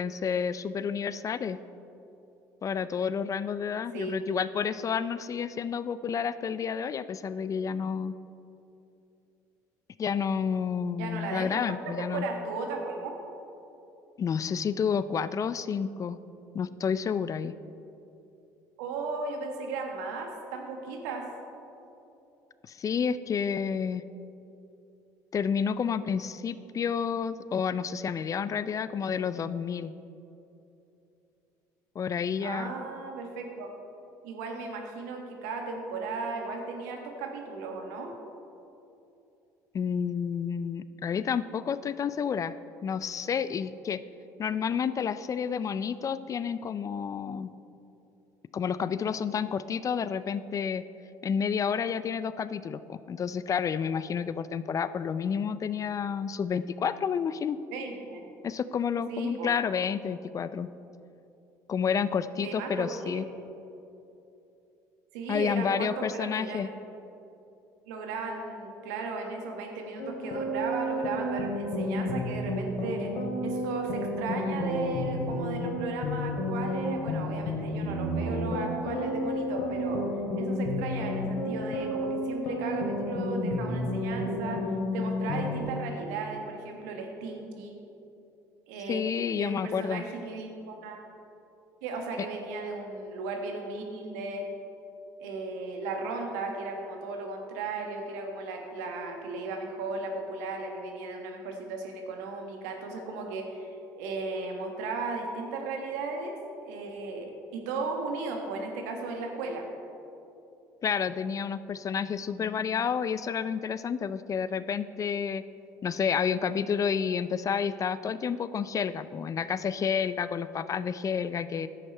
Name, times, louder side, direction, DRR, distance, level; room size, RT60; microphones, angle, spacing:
voice 1, 0.0-1.6 2.6-8.2 10.0-12.3 14.2-16.2 16.5-17.5 22.6-24.0 25.3-29.9 32.0-32.7 39.7-42.6 42.8-44.0 44.4-47.5 48.5-50.8 51.2-57.6 58.4-60.7 61.7-63.2 65.3-66.7 88.9-90.0 110.8-115.4 115.8-121.7, left 7 dB, 35° left, 15 dB, 0.4 m, -30 dB
voice 2, 11.0-11.6 12.0-13.1 18.8-21.3 32.4-33.7 34.2-38.1 57.7-58.2 59.1-59.5 62.4-63.2 65.1-66.7 67.9-73.1 73.4-80.0 80.4-84.6 84.9-87.7 88.7-89.0 89.4-91.0 91.8-94.4 95.2-106.3 106.6-109.6, right 3 dB, 80° right, 3 dB, 1.3 m, -36 dB
sound 1, 70.0-85.6, left 1 dB, 60° left, 2.6 m, -31 dB
10.5 x 8.0 x 4.4 m, 2.8 s
hypercardioid pair, 65°, 9 cm